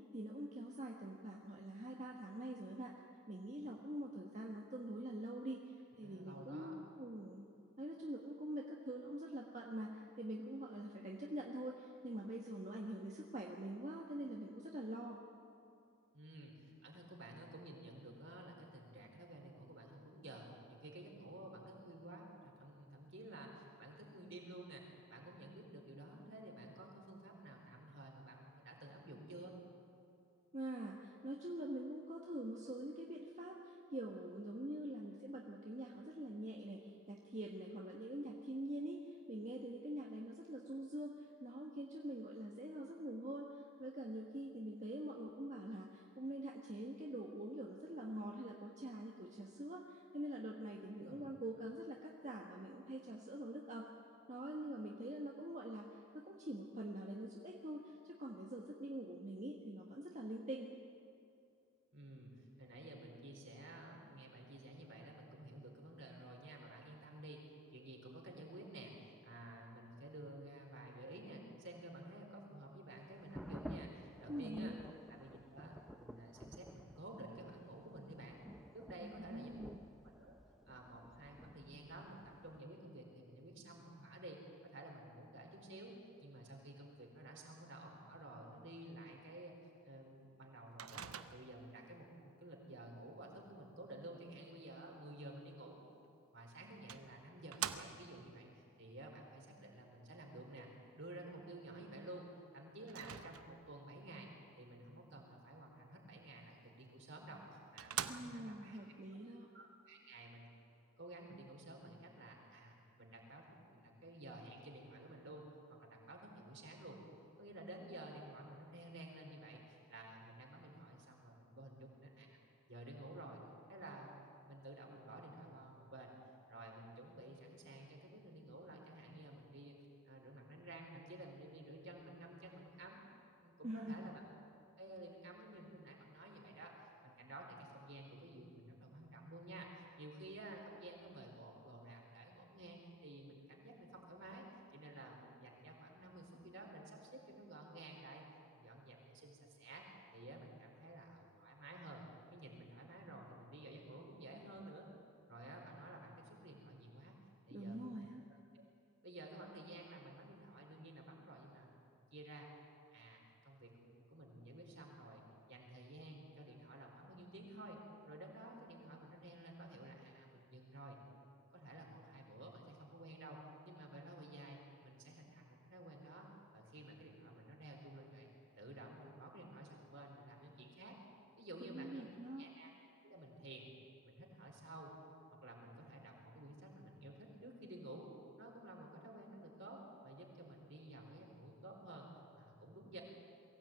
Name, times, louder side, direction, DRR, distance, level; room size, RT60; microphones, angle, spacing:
voice 1, 0.1-2.9 3.3-7.5 7.8-15.2 30.5-53.9 54.3-60.7 74.3-74.7 79.0-79.8 108.1-109.5 133.6-134.1 157.5-158.2 181.6-182.5, right 1 dB, 35° right, -1 dB, 1.3 m, -45 dB
voice 2, 6.0-6.8 16.1-24.8 25.1-29.5 51.0-51.2 61.9-67.4 67.7-74.7 75.1-78.4 78.7-79.5 80.2-80.4 80.6-85.9 86.2-89.5 89.8-95.8 96.3-100.7 101.0-102.3 102.5-104.3 104.6-108.8 109.5-110.5 111.0-115.4 115.7-117.0 117.4-122.4 122.7-123.4 123.7-124.1 124.5-126.1 126.5-129.7 130.0-133.0 133.4-134.2 134.8-136.7 137.0-144.4 144.7-148.2 148.5-149.8 150.1-152.0 152.3-154.9 155.3-157.1 157.5-158.0 158.5-158.6 159.0-161.7 161.9-162.5 162.9-165.2 165.5-167.8 168.0-171.0 171.5-176.3 176.5-178.3 178.6-181.0 181.4-182.1 182.4-182.7 183.0-183.7 184.0-184.9 185.4-188.1 188.4-192.1 192.3-193.0, right 1 dB, 55° right, 0 dB, 4.3 m, -53 dB
Thunder Clap, 73.1-82.6, equal, ahead, 0.5 m, -54 dB
Microwave oven, 90.8-91.7 96.0-96.1 96.9-98.3 102.9-103.8 106.9-107.0 107.4-107.5 107.8-108.6, right 9 dB, 85° right, 0.9 m, -45 dB
22.5 x 16.0 x 9.0 m, 2.5 s
head